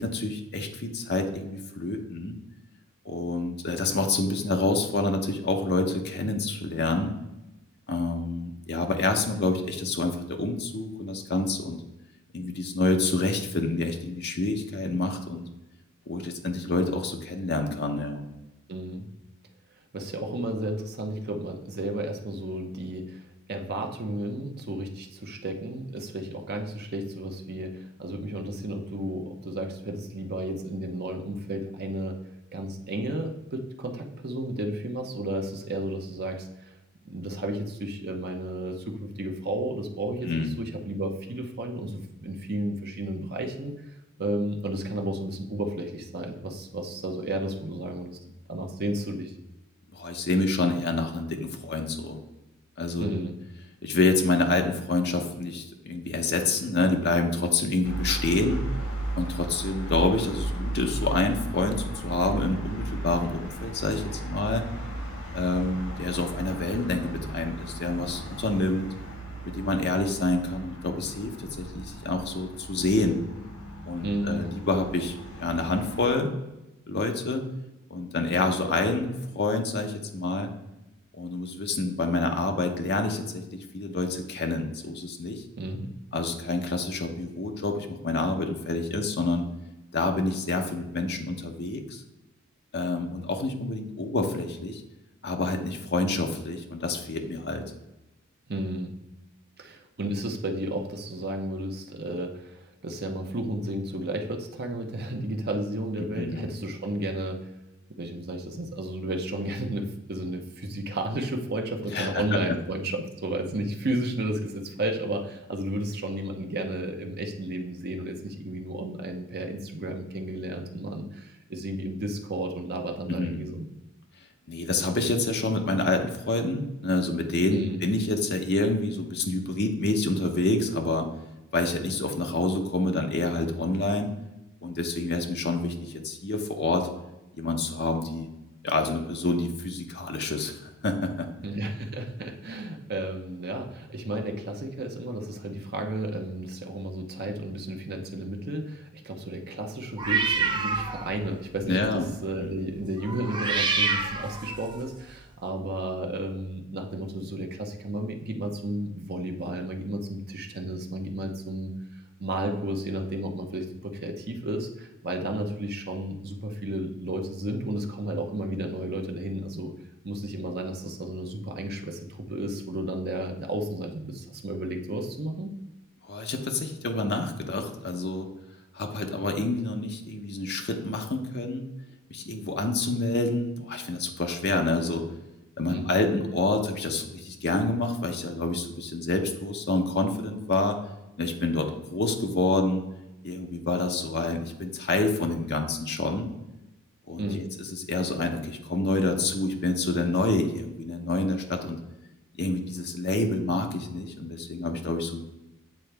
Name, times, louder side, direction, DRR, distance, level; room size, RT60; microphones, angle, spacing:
voice 1, 0.0-2.4 3.0-7.1 7.9-11.8 12.3-15.5 16.1-18.2 40.2-40.5 49.9-52.2 52.8-53.1 53.8-58.6 59.1-64.7 65.3-68.9 69.4-73.2 73.9-76.3 76.9-77.4 77.9-80.5 81.1-83.4 83.7-85.4 86.1-89.4 89.9-92.0 92.7-94.8 95.2-97.6 106.0-106.5 111.9-112.6 123.1-123.4 124.5-131.1 131.5-134.1 134.6-136.9 137.4-138.3 138.6-141.3 151.7-152.1 152.4-152.5 176.0-178.3 178.7-181.6 182.1-185.0 185.6-190.8 191.2-192.8 193.2-196.3 197.1-201.8 202.4-205.3, left 2 dB, 50° left, 4 dB, 0.8 m, -27 dB
voice 2, 18.7-19.1 19.9-23.2 23.5-32.2 32.5-36.5 37.0-43.7 44.2-48.2 48.5-49.3 53.0-53.4 74.0-74.4 85.6-85.9 98.5-98.9 99.6-107.5 108.0-123.6 127.5-127.8 141.4-161.8 162.2-169.7 170.0-172.0 172.3-175.5 185.7-185.9 197.2-197.4, right 1 dB, 50° right, 4 dB, 0.8 m, -32 dB
Toulouse Street Ambiance, 57.8-76.1, right 1 dB, 85° left, 1.7 m, -36 dB
sound 1, 150.0-151.2 151.6-151.9 153.0-154.9, right 4 dB, 20° right, 0.5 m, -27 dB
8.4 x 3.8 x 3.3 m, 0.96 s
head